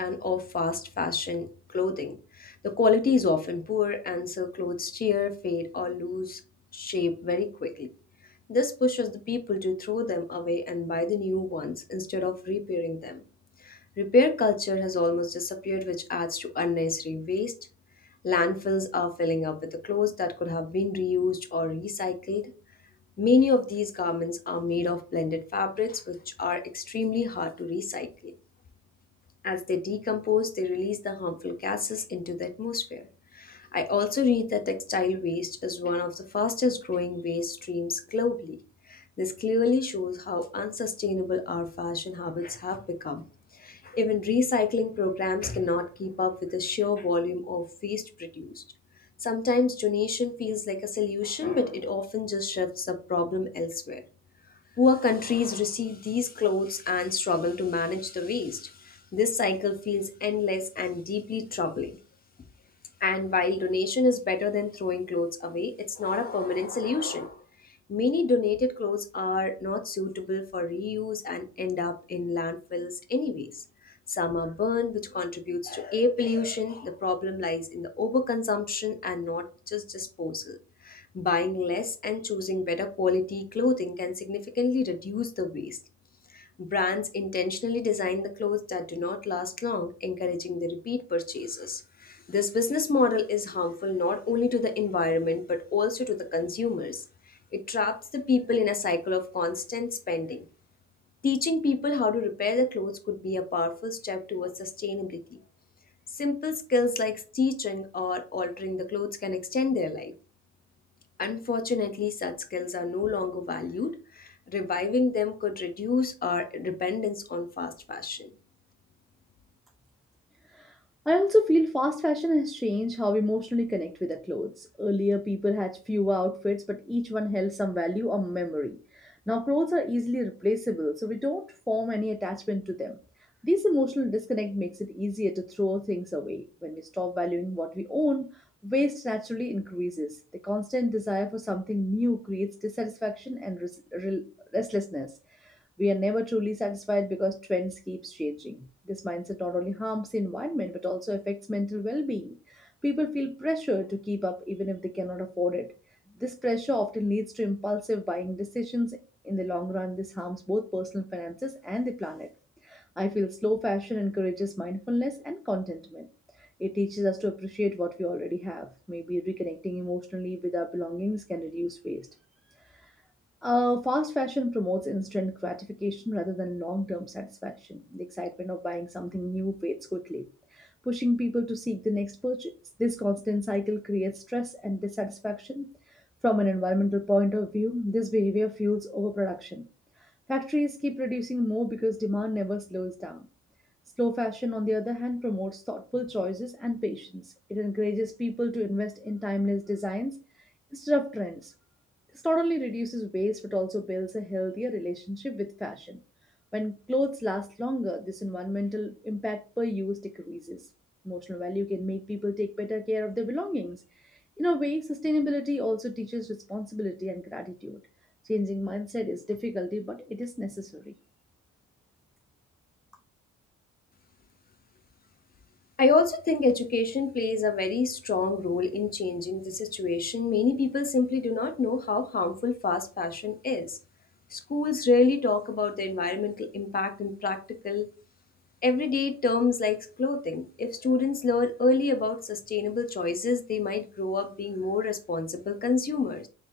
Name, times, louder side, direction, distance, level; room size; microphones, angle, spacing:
voice 1, 0.0-6.4 6.7-7.9 8.5-13.2 13.6-17.5 18.2-22.5 23.2-28.3 29.4-33.1 33.3-38.6 38.9-43.2 43.5-48.6 49.2-54.0 54.8-62.0 63.0-67.4 67.9-80.6 80.8-85.8 86.3-100.5 101.2-105.4 106.1-110.1 111.2-118.3 225.8-233.8 234.3-237.9 238.6-246.3, left 4 dB, 30° left, 0.7 m, -28 dB
voice 2, 121.1-133.0 133.4-140.2 140.4-144.2 144.5-155.7 156.2-159.0 159.2-162.3 162.6-166.1 166.4-172.1 172.7-172.9 173.4-182.5 182.8-189.7 190.0-193.3 194.0-200.2 200.7-201.5 202.2-206.0 206.5-210.7 211.0-217.8 218.2-220.9, left 1 dB, ahead, 0.3 m, -29 dB
3.8 x 3.2 x 2.7 m
cardioid pair, 90°, 30 cm